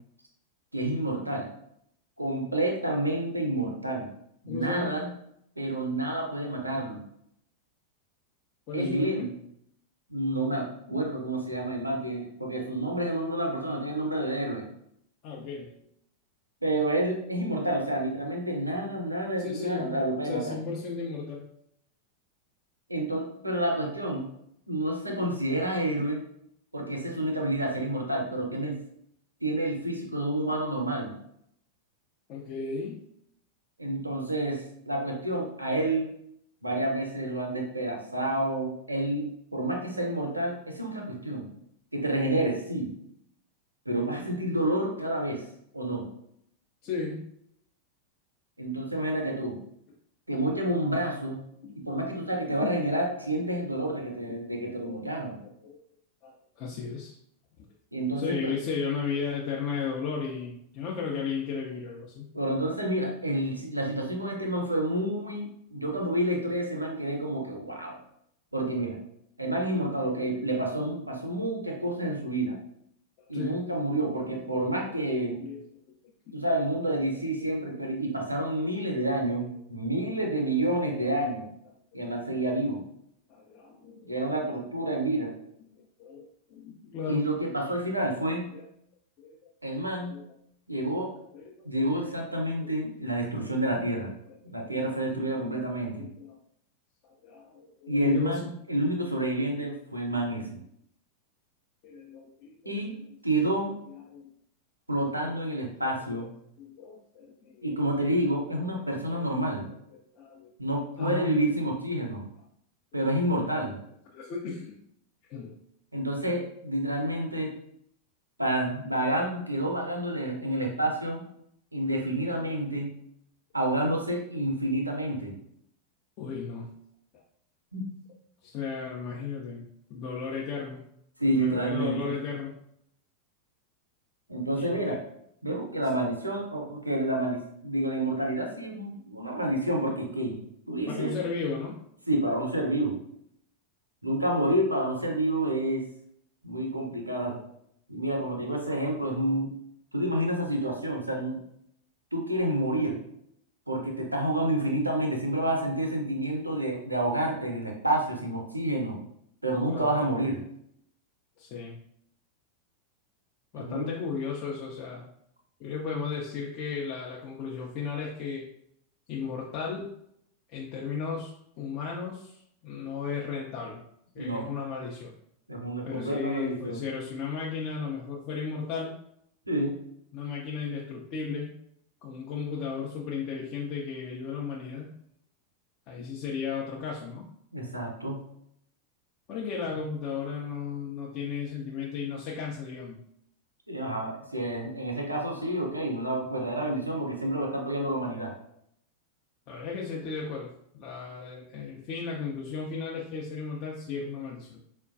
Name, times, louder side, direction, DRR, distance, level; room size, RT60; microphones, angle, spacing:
voice 1, 0.7-1.5 2.2-4.1 4.4-5.1 5.6-7.0 8.7-9.3 10.1-14.6 16.6-20.6 22.9-24.3 24.7-26.2 26.7-28.8 29.4-31.2 33.8-36.1 36.6-41.5 41.9-42.9 43.9-45.4 45.7-46.1 48.6-49.6 50.3-51.4 51.8-55.4 57.9-58.5 62.3-68.0 68.5-69.0 69.4-72.6 73.3-75.4 76.3-81.5 81.9-82.8 84.0-85.3 87.1-88.5 89.6-90.2 90.7-91.1 91.6-94.1 94.4-96.1 97.9-98.4 98.7-100.5 102.6-102.9 103.2-103.7 104.9-106.3 107.6-109.7 110.6-112.2 112.9-113.8 115.9-117.5 118.4-121.3 121.7-122.9 123.5-125.4 127.7-127.9 131.2-132.1 134.3-135.0 135.4-141.2 142.1-143.0 144.0-145.8 146.4-147.4 147.9-149.5 149.9-151.4 152.1-153.0 153.7-159.0 159.4-160.4 163.5-164.0 174.2-174.4 175.5-176.8 179.5-179.8 187.5-188.2 193.7-198.3, right 1 dB, 85° right, 1 dB, 0.6 m, -29 dB
voice 2, 4.5-5.0 8.7-9.3 15.2-15.7 19.4-20.0 20.2-21.4 32.3-33.0 46.8-47.2 51.6-51.8 52.6-52.7 54.3-54.4 54.8-55.0 55.4-55.8 56.2-57.1 57.6-57.7 58.2-62.3 66.0-66.1 73.3-73.5 74.2-74.7 75.4-75.8 76.3-76.4 77.4-77.5 78.1-78.3 78.6-79.0 79.3-79.4 80.2-80.6 81.1-81.3 81.9-82.1 83.3-84.2 85.7-87.2 88.0-88.2 88.5-88.7 89.2-89.3 90.1-90.3 91.3-92.7 94.3-94.9 95.2-96.4 97.0-98.5 101.8-103.0 103.9-104.3 105.0-105.1 105.6-106.3 106.6-107.7 108.5-109.2 109.9-111.3 113.3-113.4 114.1-114.8 115.3-115.6 126.2-126.7 128.4-130.8 131.3-132.5 134.5-135.0 140.9-141.8 153.8-153.9 154.7-154.8 159.7-160.0 161.4-161.8 163.5-165.1 165.6-168.5 169.1-169.9 170.5-173.8 174.1-175.2 175.9-178.9 180.1-181.6 182.0-185.0 185.9-187.3 189.3-193.0 199.5-204.6, left 5 dB, 40° left, -3 dB, 0.5 m, -35 dB
4.4 x 2.2 x 2.5 m, 0.73 s
figure-of-eight pair, 90°, 0 cm